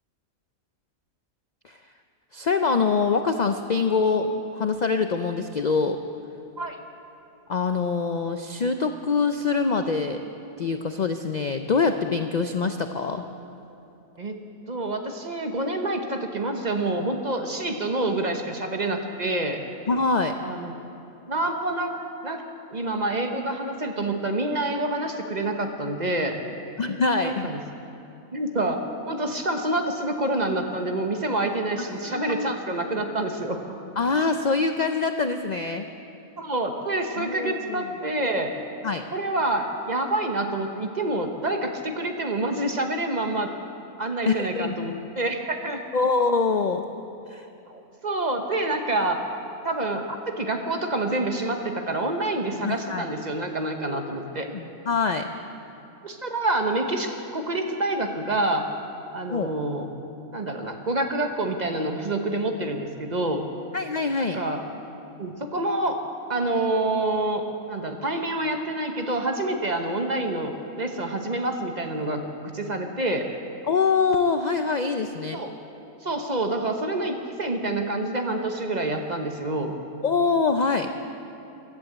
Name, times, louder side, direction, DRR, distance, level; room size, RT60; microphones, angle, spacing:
voice 1, 2.3-6.0 7.5-10.2 10.6-13.2 19.9-20.4 26.8-27.5 32.0-32.6 32.9-33.0 34.0-35.8 37.2-37.9 38.8-39.0 44.3-45.0 45.9-46.8 47.3-47.5 52.6-53.1 53.9-54.3 54.5-55.3 59.3-59.5 63.7-64.4 73.7-75.4 80.0-80.9, left 4 dB, 65° left, 7 dB, 0.4 m, -24 dB
voice 2, 14.7-19.6 20.4-20.7 21.3-21.9 22.2-22.4 22.7-26.4 27.2-27.6 28.3-33.6 36.4-38.6 39.1-43.5 44.0-45.8 47.7-49.2 49.6-54.5 56.0-58.7 59.1-59.9 60.3-63.4 64.2-64.6 65.2-66.0 66.3-67.4 67.7-72.2 72.5-73.3 75.3-75.5 76.0-79.7, right 2 dB, 30° right, 4 dB, 1.1 m, -27 dB
16.5 x 11.0 x 8.0 m, 2.9 s
omnidirectional pair, 1.5 m